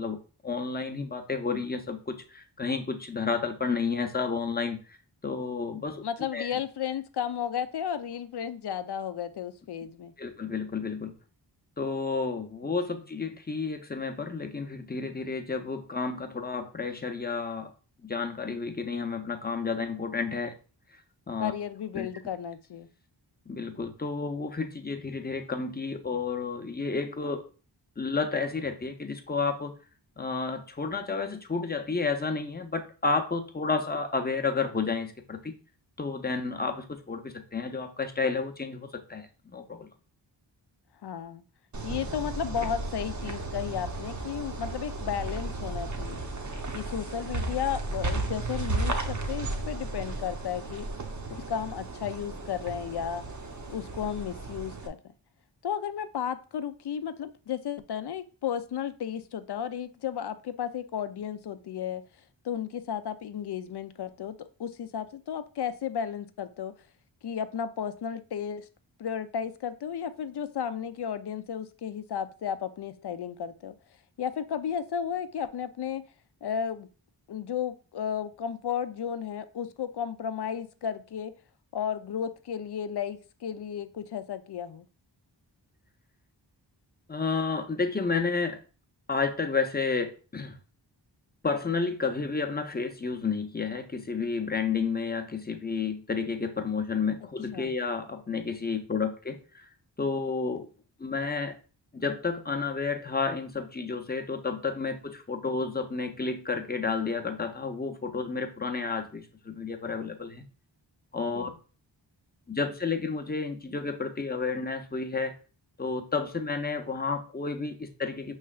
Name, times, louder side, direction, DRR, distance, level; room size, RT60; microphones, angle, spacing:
voice 1, 0.0-5.0 5.2-6.0 6.3-6.6 10.2-11.1 11.8-17.7 18.0-20.5 21.3-21.5 21.9-22.1 23.5-27.4 28.0-29.8 30.2-35.5 36.0-39.9 87.1-88.6 89.1-90.6 91.4-99.7 100.0-100.7 101.0-101.6 101.9-110.4 111.1-111.5 112.5-115.4 115.8-118.3, left 4 dB, 20° left, 6 dB, 0.7 m, -31 dB
voice 2, 6.0-10.1 21.4-22.9 41.0-41.4 41.8-46.2 46.7-50.9 51.3-53.2 53.7-55.0 55.6-62.0 62.4-66.7 67.2-68.7 69.0-73.7 74.2-76.0 76.4-76.9 77.3-81.3 81.7-84.8 97.5-97.7 111.3-111.5, left 8 dB, 60° left, 11 dB, 0.5 m, -33 dB
sound 1, 41.7-54.9, right 2 dB, 40° right, 0.7 m, -34 dB
5.5 x 3.2 x 2.3 m, 0.36 s
wide cardioid pair, 65°, 44 cm